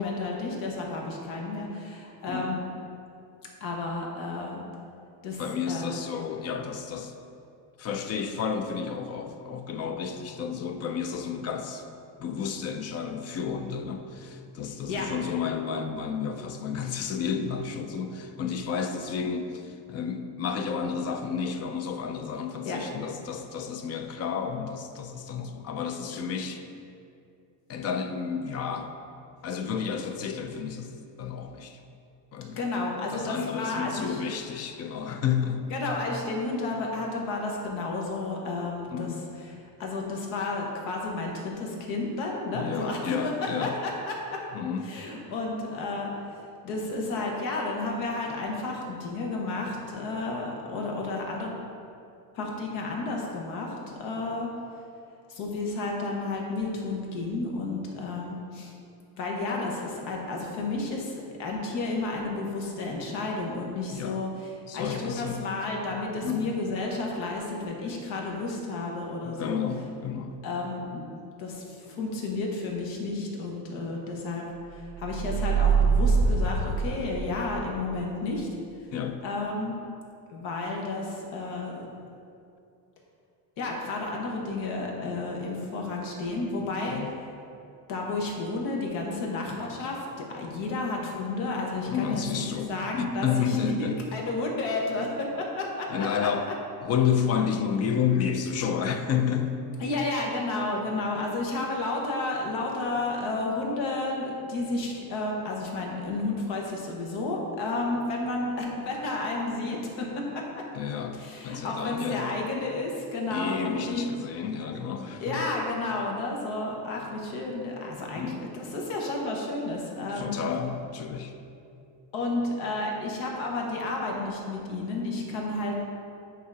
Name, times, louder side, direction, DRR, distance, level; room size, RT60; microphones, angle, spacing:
voice 1, 0.0-2.6 3.6-4.6 5.2-5.9 14.9-15.1 22.6-22.8 32.6-34.2 35.7-39.1 39.8-44.4 44.8-51.5 52.3-54.5 55.3-58.7 59.2-69.6 70.4-71.1 71.4-74.4 74.7-78.5 79.2-79.7 80.3-81.8 83.6-87.0 87.9-92.2 92.7-96.3 99.8-110.6 111.2-114.1 115.0-120.4 122.1-125.8, left 2 dB, 75° left, -1 dB, 1.3 m, -32 dB
voice 2, 2.3-2.6 5.4-7.1 7.8-11.8 12.2-26.6 27.7-28.9 29.4-30.9 31.2-31.8 32.3-32.6 33.1-35.7 38.9-39.2 42.5-43.8 44.5-44.9 63.9-64.3 64.7-65.4 66.2-66.6 69.2-70.4 78.9-79.2 86.9-87.1 91.9-94.0 95.9-96.5 96.8-99.6 110.7-112.3 113.3-115.4 118.2-118.4 120.2-121.3, left 7 dB, 35° left, 7 dB, 0.4 m, -31 dB
sound 1, 75.0-77.6, right 5 dB, 85° right, 0.7 m, -24 dB
8.1 x 2.9 x 4.7 m, 2.5 s
cardioid pair, 125°, 46 cm